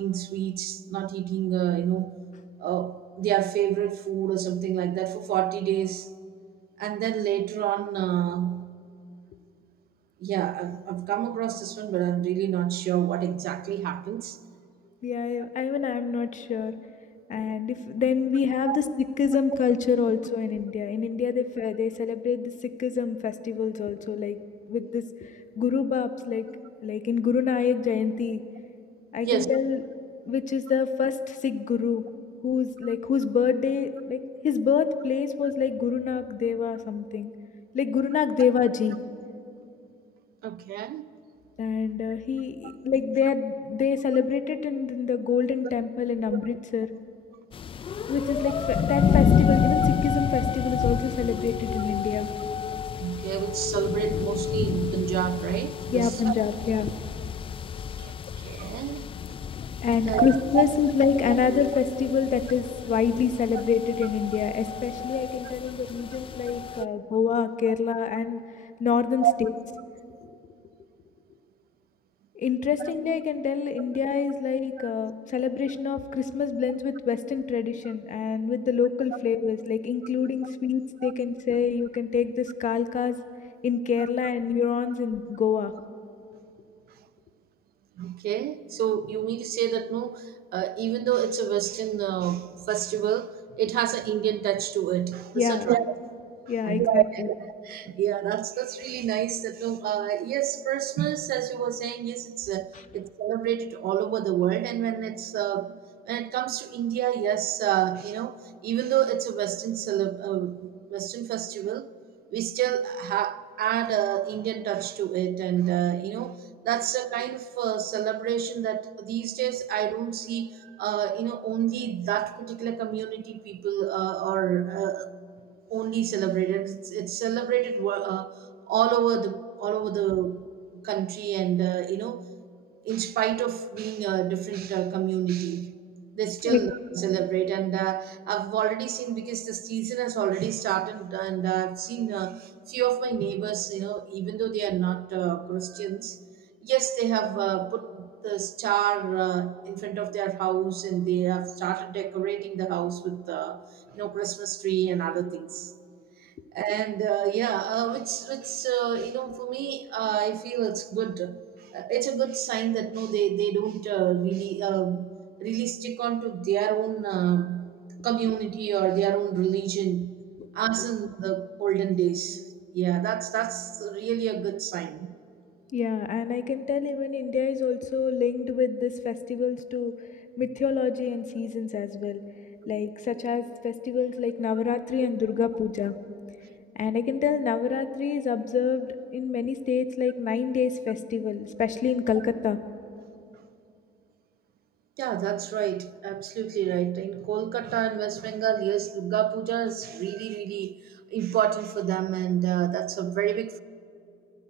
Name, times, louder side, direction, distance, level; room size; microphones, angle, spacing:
voice 1, 0.0-2.1 2.6-6.1 6.8-8.8 10.2-14.4 15.4-15.5 18.7-18.8 29.2-29.5 32.8-32.9 40.4-41.1 42.6-42.7 46.3-46.4 53.0-56.3 58.0-59.1 60.0-60.3 60.5-60.6 65.2-65.3 66.8-66.9 69.2-69.3 74.8-74.9 81.0-81.1 84.0-84.1 88.0-95.9 96.6-105.8 106.1-108.4 108.6-111.9 112.3-125.2 125.7-128.4 128.7-130.5 130.7-132.2 132.8-135.8 136.2-146.2 146.6-153.6 153.9-155.7 156.5-161.4 161.7-167.7 168.0-170.2 170.5-172.5 172.7-175.1 182.6-182.7 185.0-185.1 195.0-203.6, right 11 dB, 65° right, 0.7 m, -28 dB
voice 2, 15.0-16.7 17.3-18.8 19.2-24.4 24.7-26.5 26.8-28.4 29.1-29.8 30.2-32.0 32.4-37.3 37.7-39.0 41.6-46.9 48.1-52.3 55.9-57.0 59.6-69.5 72.3-83.2 83.6-85.7 95.3-95.7 96.5-97.3 102.7-102.8 136.4-136.6 170.4-170.5 175.7-179.9 180.4-182.2 182.7-185.9 186.7-188.9 189.1-192.6, left 6 dB, 45° left, 1.2 m, -26 dB
sound 1, 47.5-66.8, left 7 dB, 30° left, 0.4 m, -29 dB
26.0 x 13.5 x 9.2 m
cardioid pair, 110°, 17 cm